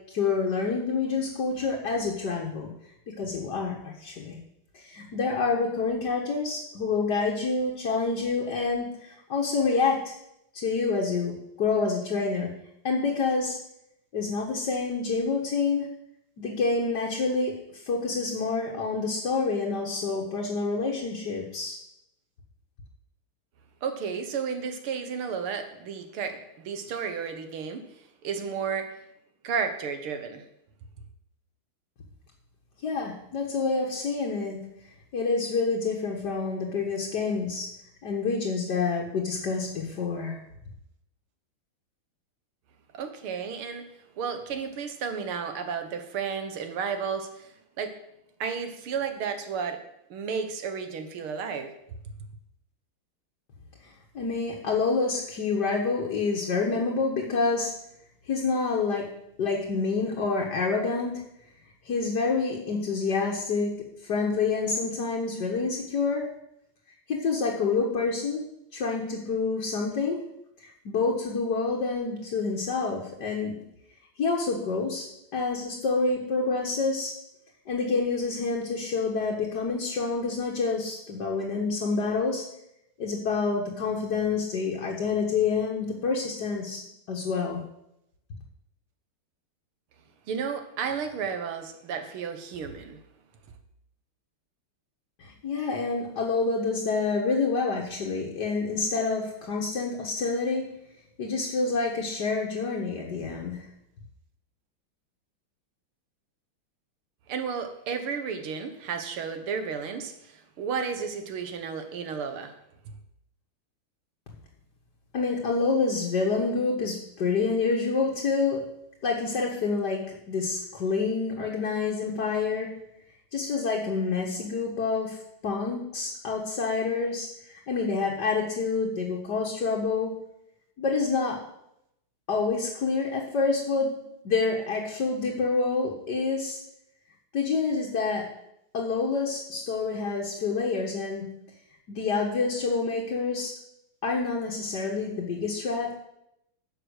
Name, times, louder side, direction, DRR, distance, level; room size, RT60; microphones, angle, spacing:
voice 1, 0.1-2.7 3.1-4.4 4.7-10.1 10.5-11.3 11.6-12.5 12.8-13.6 14.1-15.9 16.4-17.6 17.8-21.8 32.8-34.6 35.1-37.7 38.0-40.4 54.1-57.7 58.3-59.1 59.4-61.2 61.9-63.7 64.0-66.3 67.1-68.4 68.7-70.2 70.6-73.5 74.2-77.1 77.7-82.4 83.0-87.6 95.2-100.7 101.2-103.7 115.1-118.6 119.0-120.0 120.3-122.7 123.3-125.2 125.4-127.3 127.7-130.1 130.8-131.4 132.3-134.0 134.2-136.6 137.3-138.3 138.7-141.2 141.9-143.5 144.0-146.0, left 4 dB, 50° left, -2 dB, 2.0 m, -27 dB
voice 2, 23.8-27.8 28.2-28.9 29.4-30.4 42.9-43.9 44.2-47.5 47.8-48.0 48.4-49.8 50.1-51.7 90.3-93.0 107.3-112.5, right 6 dB, 75° right, 7 dB, 2.1 m, -32 dB
10.5 x 7.3 x 6.5 m, 0.79 s
omnidirectional pair, 2.4 m